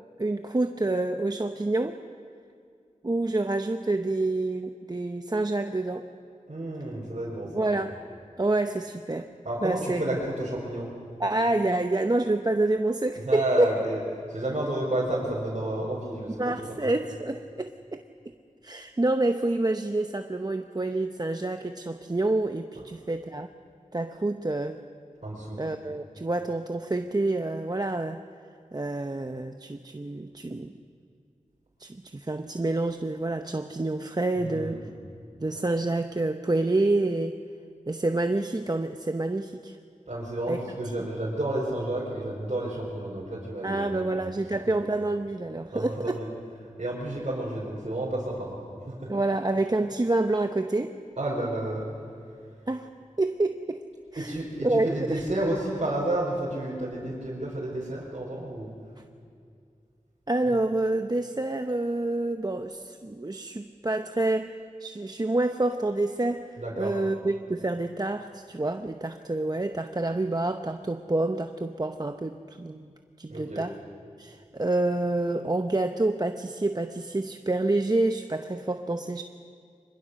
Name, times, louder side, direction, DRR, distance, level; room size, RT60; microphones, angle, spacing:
voice 1, 0.2-2.0 3.0-6.1 7.5-7.9 8.4-9.3 9.6-10.0 11.2-13.7 16.4-18.0 18.6-23.5 23.9-24.8 25.6-28.2 28.7-30.7 31.8-34.8 35.4-37.4 37.9-39.8 40.5-40.6 43.6-46.2 49.1-50.9 52.7-52.9 53.2-53.8 54.1-54.3 54.6-55.1 60.3-64.5 64.8-66.5 66.8-72.9 73.2-73.7 74.2-79.2, right 2 dB, 30° right, 6 dB, 0.8 m, -27 dB
voice 2, 6.5-7.7 9.4-10.9 13.2-14.0 14.3-17.0 25.2-25.6 34.4-34.8 40.1-44.1 44.7-44.8 45.7-46.3 46.8-48.6 48.9-49.1 51.2-51.9 54.1-58.7 60.5-60.6 66.6-67.0 73.3-73.6, right 1 dB, 50° right, -7 dB, 4.9 m, -31 dB
24.0 x 21.0 x 6.4 m, 2.3 s
wide cardioid pair, 45°, 14 cm